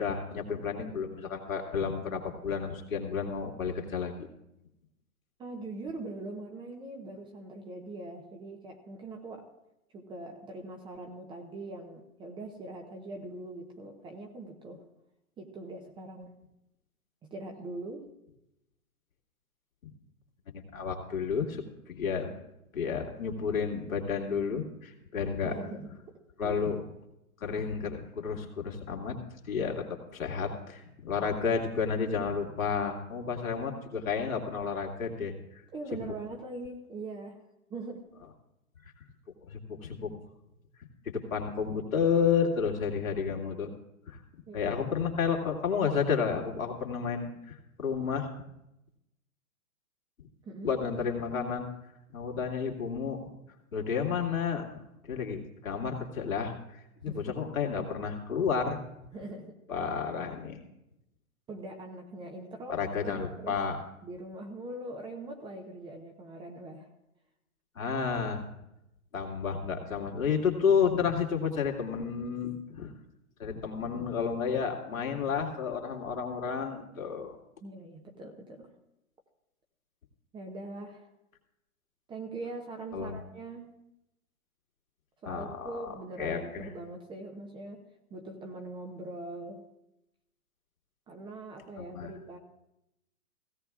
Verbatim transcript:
udah nyiapin planning belum? Misalkan kayak dalam berapa bulan atau sekian bulan mau balik kerja lagi? Eee, jujur belum, karena ini barusan terjadi ya. Jadi kayak mungkin aku juga terima saranmu tadi yang, ya udah istirahat aja dulu gitu. Kayaknya aku butuh itu deh sekarang, istirahat dulu. Angin awak dulu sup biar biar nyuburin badan dulu, biar nggak terlalu kering, ker kurus-kurus amat, jadi ya tetap sehat. Olahraga juga nanti jangan lupa. Kamu pas remote juga kayaknya nggak pernah olahraga deh, Ih, bener sibuk, banget lagi, iya. sibuk sibuk sibuk di depan komputer terus hari-hari kamu tuh. Kayak aku Iya. pernah kayak kamu nggak sadar ya, aku aku pernah main ke rumah Mhm. buat nganterin makanan. Aku tanya ibumu, loh dia mana? Dia lagi di kamar kerja lah. Ini bocah kok kayak nggak pernah keluar. Parah ini. Udah anaknya Olahraga jangan introvert, lupa. terus di rumah mulu, remote lagi kerjaannya kemarin, wah. Ah, tambah nggak sama. Eh, itu tuh interaksi, coba cari temen, cari temen. Kalau nggak ya mainlah ke orang-orang tuh. Iya, iya, betul, betul. Ya udahlah. Thank you ya Kalau saran-sarannya. Soalnya aku ah, oke beneran oke. butuh banget sih, maksudnya butuh teman ngobrol. Karena apa ya, Apa? daripada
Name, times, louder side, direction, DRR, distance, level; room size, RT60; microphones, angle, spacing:
voice 1, 0.0-4.1 20.5-22.3 22.7-25.5 26.4-26.8 27.4-29.2 29.5-29.9 30.1-35.6 39.4-40.2 41.3-43.7 44.1-44.2 44.5-48.3 50.6-51.7 52.1-53.2 53.7-56.5 57.0-58.8 59.7-60.6 62.7-63.8 67.8-68.4 69.1-72.9 73.4-77.4 82.9-83.2 85.3-86.6 91.8-92.1, left 6 dB, 70° left, 2 dB, 2.4 m, -31 dB
voice 2, 5.4-9.5 9.9-14.8 15.4-16.3 17.2-18.1 25.4-26.6 35.7-37.4 37.7-38.1 44.5-44.7 50.4-50.7 57.1-57.4 59.1-59.6 61.5-63.6 64.0-66.9 77.6-78.7 80.3-81.1 82.1-83.7 85.2-87.8 88.1-89.6 91.1-92.4, right 2 dB, 10° right, 3 dB, 0.8 m, -42 dB
16.5 x 16.0 x 2.4 m, 0.86 s
hypercardioid pair, 125°, 43 cm